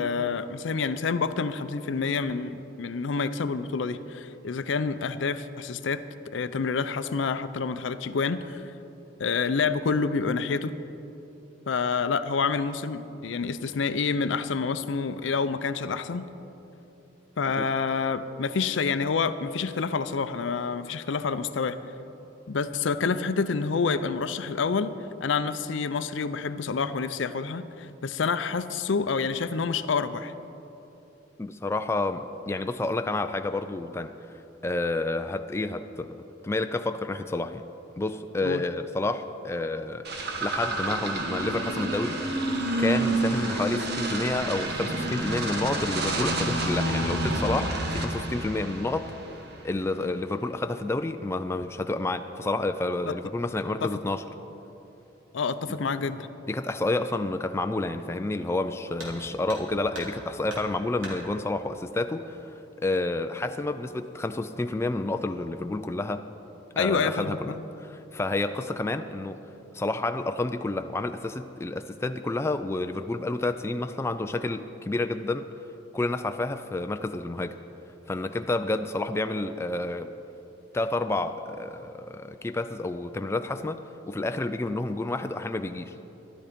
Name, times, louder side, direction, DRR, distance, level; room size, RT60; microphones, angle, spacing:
voice 1, 0.0-6.0 6.3-8.7 9.2-10.8 11.7-16.2 17.4-21.8 22.5-30.3 38.4-38.6 53.1-53.2 53.8-53.9 55.3-56.3 66.8-67.6, left 5 dB, 70° left, 12 dB, 0.5 m, -28 dB
voice 2, 31.4-34.1 34.6-37.6 38.0-40.1 40.4-42.2 42.8-49.1 49.6-54.2 55.7-55.8 56.5-62.5 62.8-66.2 66.8-69.4 69.7-75.5 75.9-77.6 78.1-80.1 80.7-83.8 84.1-85.9, left 2 dB, 15° left, 8 dB, 0.3 m, -29 dB
sound 1, 40.0-49.6, right 2 dB, 60° right, 1.3 m, -29 dB
sound 2, 59.0-59.2 59.5-60.2 60.5-61.2 62.4-62.5 63.0-63.1 63.8-64.2 64.5-64.9, right 1 dB, 85° right, 3.2 m, -41 dB
12.5 x 12.0 x 5.1 m, 2.9 s
head